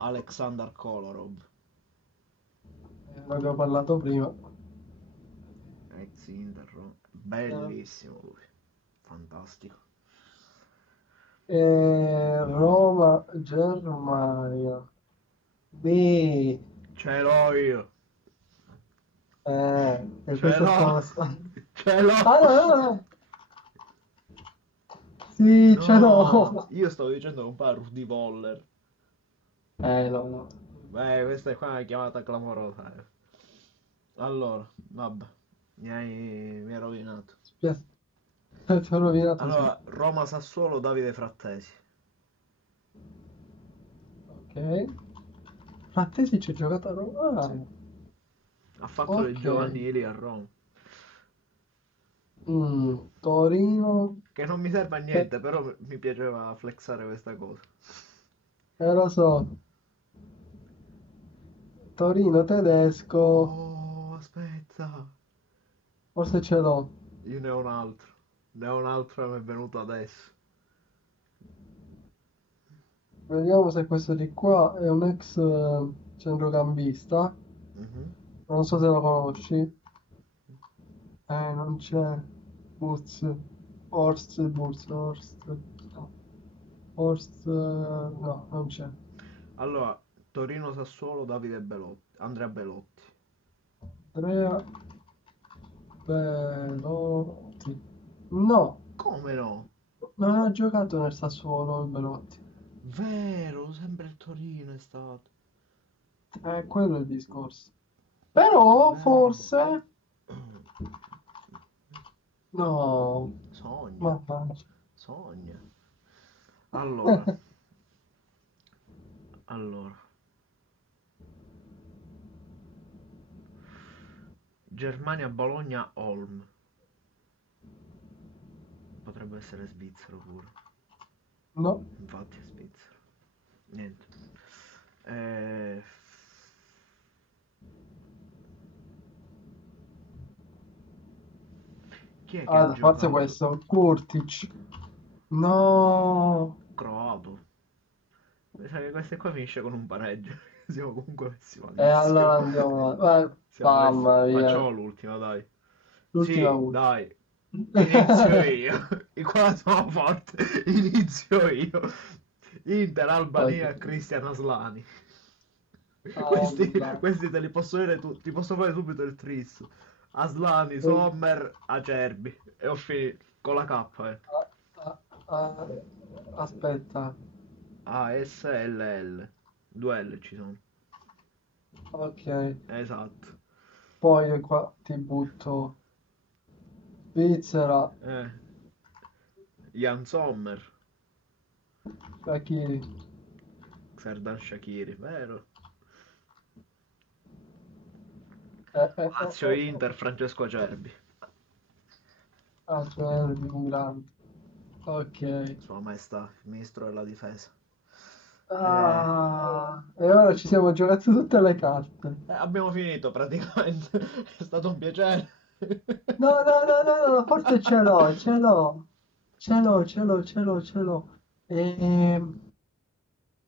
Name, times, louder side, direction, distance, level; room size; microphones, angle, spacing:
voice 1, 0.0-1.4 5.9-8.5 9.1-9.5 12.2-12.3 17.0-17.9 18.7-18.8 19.7-19.9 20.3-21.1 21.8-22.7 25.7-28.6 30.9-33.0 33.5-33.6 34.2-35.3 35.8-37.2 39.4-41.8 47.5-47.6 48.8-50.5 50.8-51.2 54.4-58.1 63.3-65.1 67.2-68.1 68.5-70.3 77.8-78.1 80.5-80.6 89.2-89.3 89.6-90.0 90.3-93.1 99.0-99.6 102.8-105.2 108.9-109.2 110.3-110.6 111.9-112.0 113.5-114.1 115.1-115.6 116.7-117.2 119.5-120.0 123.7-124.0 124.7-126.4 129.1-130.5 132.0-132.4 133.7-133.9 134.4-134.8 135.1-136.0 141.9-142.0 142.3-143.2 146.8-147.4 148.6-151.9 152.2-152.6 153.6-155.4 156.2-157.1 157.8-162.2 162.4-165.2 166.0-172.3 172.6-173.1 173.4-174.2 177.9-179.3 179.7-180.6 182.7-183.3 183.7-183.8 188.0-188.4 189.7-190.7 194.0-195.4 195.9-196.0 199.1-201.0 205.7-207.5 207.9-208.3 208.6-209.1 212.3-215.4 215.6-216.2 217.4-217.5 218.0-218.2 220.5-220.6, right 5 dB, 65° right, 0.6 m, -29 dB
voice 2, 3.1-4.5 7.5-7.7 11.5-14.8 15.7-16.6 19.5-21.5 22.3-23.0 25.4-26.6 29.8-30.5 37.6-37.8 38.7-39.7 44.3-44.9 45.9-47.6 49.1-49.7 52.5-54.2 55.1-55.2 58.8-59.6 62.0-63.5 66.2-66.9 73.3-76.0 76.2-77.3 78.5-79.7 81.3-82.2 82.8-83.4 83.9-85.2 85.5-86.1 87.0-88.9 94.2-94.8 96.1-97.8 98.3-98.8 100.2-102.2 106.4-107.5 108.4-109.8 110.8-110.9 112.5-113.3 114.0-114.5 117.0-117.2 131.6-131.8 142.5-144.7 145.3-146.6 151.8-153.3 153.6-154.6 156.1-156.7 157.5-158.4 163.4-163.5 166.2-166.5 166.8-166.9 170.8-171.0 174.3-174.4 174.8-174.9 175.3-175.8 176.1-177.1 181.9-182.6 184.0-185.7 187.1-187.9 192.2-193.0 198.7-199.6 202.7-204.0 204.9-205.6 208.5-212.2 216.2-218.8 219.4-221.0 221.5-222.4, left 3 dB, 25° left, 0.5 m, -23 dB
6.0 x 2.2 x 3.9 m
head